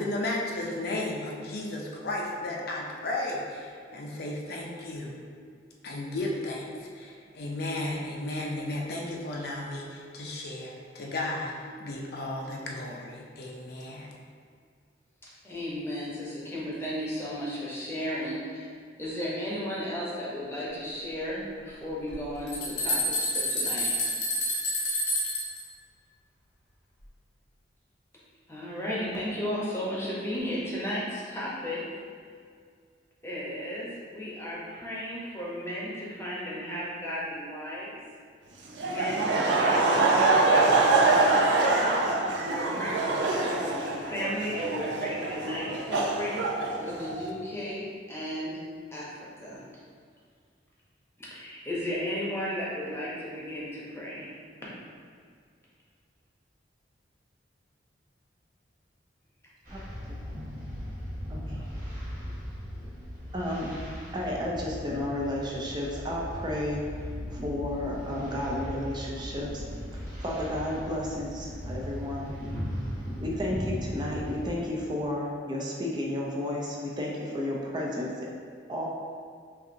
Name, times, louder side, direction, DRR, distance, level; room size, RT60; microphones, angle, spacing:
voice 1, 0.0-5.1 5.8-11.5 11.8-14.1, left 2 dB, 60° left, -2 dB, 0.5 m, -34 dB
voice 2, 15.4-18.7 19.0-23.9 28.5-31.8 33.2-38.0 38.8-41.7 42.5-46.4 46.8-48.6 48.9-49.6 51.2-54.3, equal, 15° left, -7 dB, 0.9 m, -34 dB
sound 1, 22.1-22.2 22.5-25.6, left 1 dB, 80° left, 0.9 m, -28 dB
Laughter, 38.8-47.3, right 3 dB, 85° right, 0.5 m, -25 dB
sound 2, 59.6-74.6, equal, 50° right, 1.1 m, -38 dB
voice 3, 63.3-63.8 64.1-66.8 67.3-72.3 73.2-78.1 78.7-78.9, left 1 dB, 25° right, -3 dB, 0.4 m, -32 dB
5.4 x 2.6 x 2.6 m, 2.1 s
head